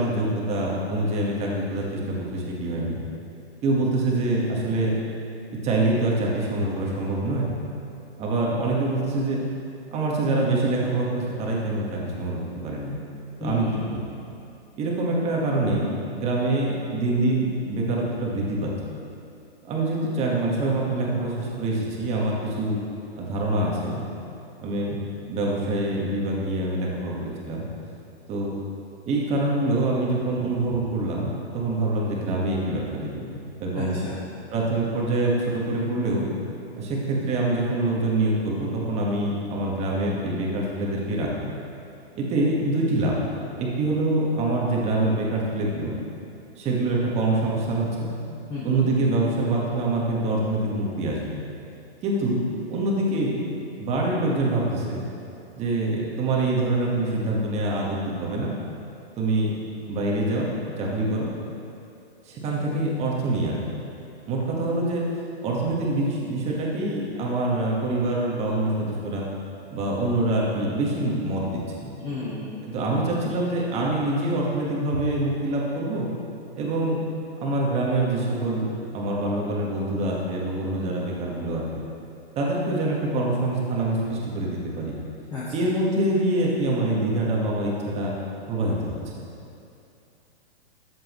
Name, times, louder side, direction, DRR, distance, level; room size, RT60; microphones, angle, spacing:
voice 1, 0.0-3.0 3.6-4.9 5.6-7.5 8.2-9.4 9.9-13.0 13.4-14.1 14.8-18.7 19.6-22.8 23.2-24.1 24.6-25.0 25.3-27.9 28.3-28.5 29.1-33.3 33.6-34.0 34.5-36.3 36.8-41.5 42.1-43.2 43.6-45.9 46.6-48.1 48.6-51.4 52.0-53.4 53.8-55.0 55.5-58.5 59.2-59.5 59.9-61.3 62.3-63.5 64.3-65.0 65.4-69.3 69.7-71.9 72.6-76.1 76.5-77.0 77.4-81.8 82.3-85.0 85.5-88.1 88.5-89.0, right 2 dB, 20° right, -3 dB, 1.5 m, -25 dB
voice 2, 13.4-14.0 33.7-34.2 48.5-48.9 72.0-72.7 85.3-85.5, left 2 dB, 15° left, -8 dB, 1.1 m, -33 dB
13.5 x 7.6 x 3.1 m, 2.7 s
hypercardioid pair, 150°, 32 cm